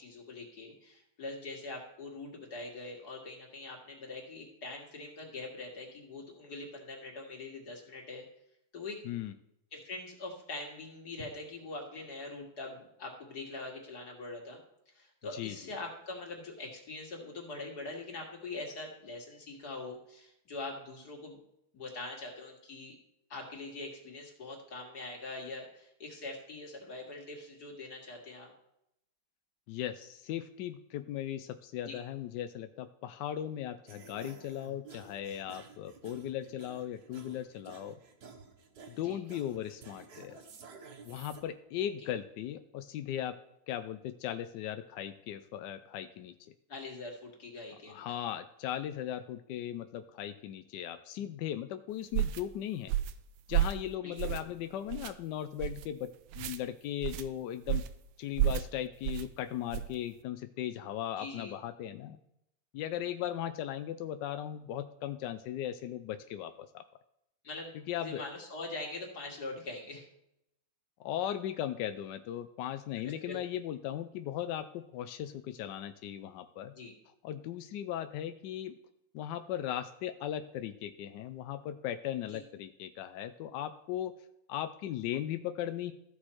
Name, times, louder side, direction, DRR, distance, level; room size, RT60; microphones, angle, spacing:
voice 1, 0.0-8.2 8.7-9.0 9.7-14.6 14.9-21.4 21.7-23.0 23.3-28.5 31.8-32.0 39.0-39.2 46.7-48.2 54.0-54.3 61.2-61.5 67.4-67.7 68.0-70.1 73.3-73.4 76.7-76.9 82.3-82.4, left 2 dB, 50° left, 0 dB, 2.6 m, -43 dB
voice 2, 15.3-15.7 29.7-38.0 38.9-40.4 41.0-43.4 43.7-46.5 47.9-52.9 53.5-57.9 58.2-62.2 62.7-66.8 67.7-68.3 71.0-76.7 77.2-78.8 79.1-84.1 84.5-85.9, left 11 dB, 75° left, 9 dB, 1.0 m, -38 dB
sound 1, 33.9-41.4, right 5 dB, 55° right, 1.4 m, -53 dB
sound 2, 52.1-52.4 52.9-53.2 53.5-53.8 54.2-54.6 54.9-55.1 55.6-55.9 56.3-56.6 57.0-57.3 57.7-58.0 58.4-58.7 59.0-59.3 59.7-60.0, right 12 dB, 75° right, 1.3 m, -31 dB
14.5 x 6.3 x 4.4 m, 0.80 s
omnidirectional pair, 2.3 m